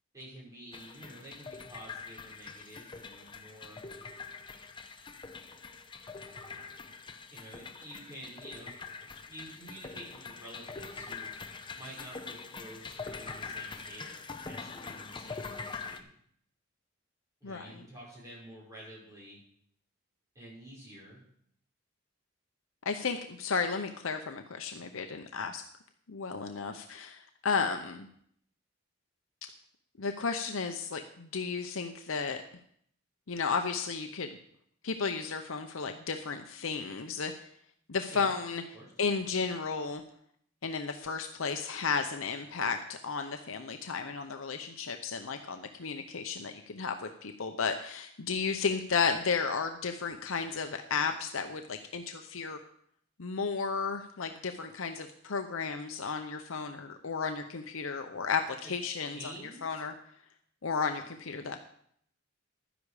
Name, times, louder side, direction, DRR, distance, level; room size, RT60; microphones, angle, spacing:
voice 1, 0.1-3.8 6.2-6.7 7.3-8.7 9.0-11.3 11.8-16.1 17.4-19.4 20.4-21.2 38.1-38.3 38.7-38.9 58.6-58.7 59.1-59.7, equal, 15° right, -5 dB, 5.4 m, -49 dB
sound 1, 0.7-16.0, left 4 dB, 25° left, 0.7 m, -44 dB
voice 2, 17.4-17.8 22.9-25.6 26.1-28.1 30.0-32.4 33.3-34.4 34.8-37.5 37.9-38.6 39.0-40.0 40.6-52.6 53.2-59.3 59.6-59.9 60.6-61.6, left 5 dB, 70° left, 6 dB, 0.8 m, -33 dB
12.0 x 10.0 x 4.9 m, 0.67 s
head